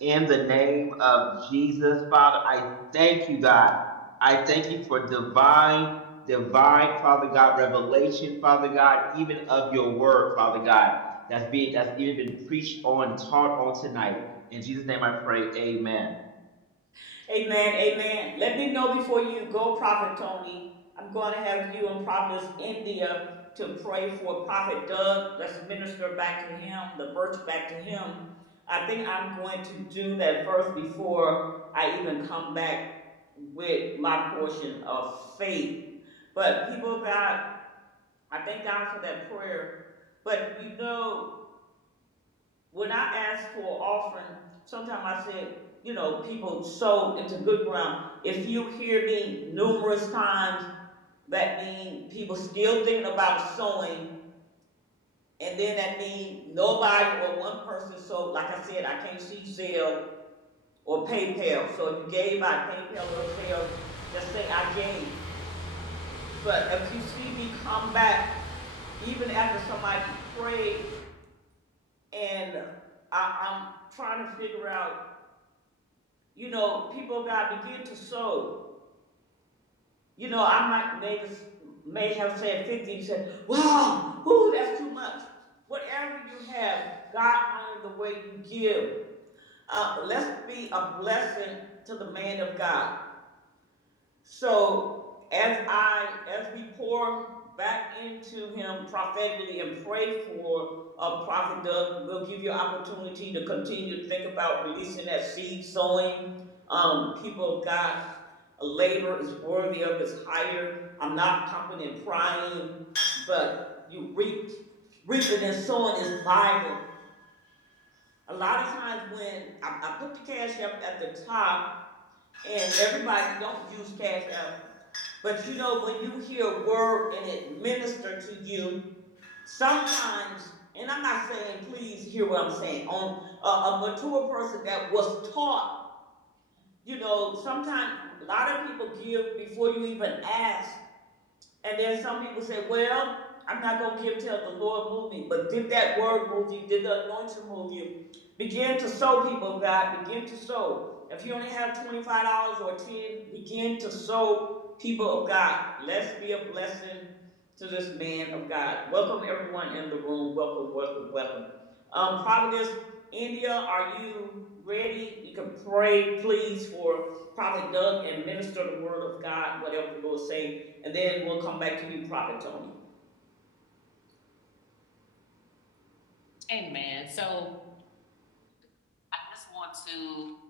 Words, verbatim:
In the name of Jesus, Father, I thank you, God. I thank you for divine, divine, Father God, revelation, Father God, even of your word, Father God, that's being that's even been preached on, taught on tonight. In Jesus' name I pray, amen. Amen, amen. Let me know before you go, Prophet Tony. I'm going to have you and Prophetess India to pray for Prophet Doug. Let's minister back to him, the virtue back to him. I think I'm going to do that first before I even come back with my portion of faith. But people of God, I thank God for that prayer. But you know, when I ask for offering, sometimes I said, you know, people sow into good ground. If you hear me numerous times, that means people still thinking about sowing. And then that means nobody or one person sold. Like I said, I can't see Zelle or PayPal. So if you gave by PayPal or Zelle, just say I gave. But if you see me come back, even after somebody prayed, and I, I'm trying to figure out, you know, people of God begin to sow. You know, I might may, may have said fifty. You said, wow, ooh, that's too much. Whatever you have, God honors the way you give. Uh, let's be a blessing to the man of God. So as I, as we pour back into him prophetically and pray for uh, Prophet Doug, we'll give you an opportunity to continue to think about releasing that seed sowing. Um, people of God, a labor is worthy of his hire. I'm not pumping and prying, but you reap, reaping and sowing is Bible. A lot of times when I, I put the Cash App at the top, and everybody don't use Cash App, but you know, when you hear a word and it ministers to you, sometimes, and I'm not saying, please hear what I'm saying, on a, a mature person that was taught, you know, sometimes a lot of people give before you even ask. And then some people say, well, I'm not going to give till the Lord move me. But did that word move you? Did the anointing move you? Begin to sow, people of God. Begin to sow. If you only have twenty-five dollars or ten dollars, begin to sow, people of God. Let's be a blessing to this man of God. Welcome everyone in the room. Welcome, welcome, welcome. Um, Prophetess India, are you ready? You can pray, please, for Prophet Doug and minister the word of God, whatever the Lord saying, and then we'll come back to you, Prophet Tony. Amen. So I just want to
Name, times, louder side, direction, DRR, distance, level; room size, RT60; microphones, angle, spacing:
voice 1, 0.0-2.6 2.9-3.7 4.2-5.9 6.2-10.9 11.3-14.2 14.5-16.1, right 6 dB, 80° right, 7 dB, 0.3 m, -22 dB
voice 2, 17.0-20.6 21.0-23.2 23.6-28.2 28.7-31.4 31.7-32.8 33.4-35.1 35.4-35.7 36.4-37.4 38.3-39.7 40.3-41.2 42.7-44.3 44.7-45.5 45.8-47.9 48.2-50.6 51.3-54.1 55.4-60.0 60.9-63.7 64.1-65.1 66.4-68.2 69.0-70.8 72.1-72.7 73.1-73.6 73.9-74.9 76.4-78.5 80.2-81.3 81.6-84.0 84.2-85.1 85.7-86.9 87.1-88.9 89.7-91.5 91.9-92.9 94.3-94.8 95.3-97.2 97.6-100.7 101.0-106.3 106.7-108.0 108.6-110.7 111.0-112.7 113.2-113.5 113.9-114.3 115.0-116.8 118.3-121.6 122.4-124.5 125.2-128.8 129.5-135.6 136.9-140.7 141.6-143.1 143.5-147.9 148.4-150.8 151.1-154.4 154.8-157.0 157.6-161.4 161.9-162.7 163.1-167.0 167.4-170.5 170.8-172.7, right 2 dB, 15° right, 0 dB, 0.4 m, -29 dB
sound 1, 62.9-71.0, equal, 20° left, 0.7 m, -40 dB
sound 2, 112.9-113.3 115.1-115.4 116.0-117.8 122.3-123.4 124.3-125.1 125.4-127.3 129.2-130.1, left 1 dB, 85° left, 0.7 m, -35 dB
voice 3, 176.5-177.5 179.3-180.3, left 5 dB, 60° left, 6 dB, 0.3 m, -35 dB
3.3 x 2.2 x 3.0 m, 1.1 s
head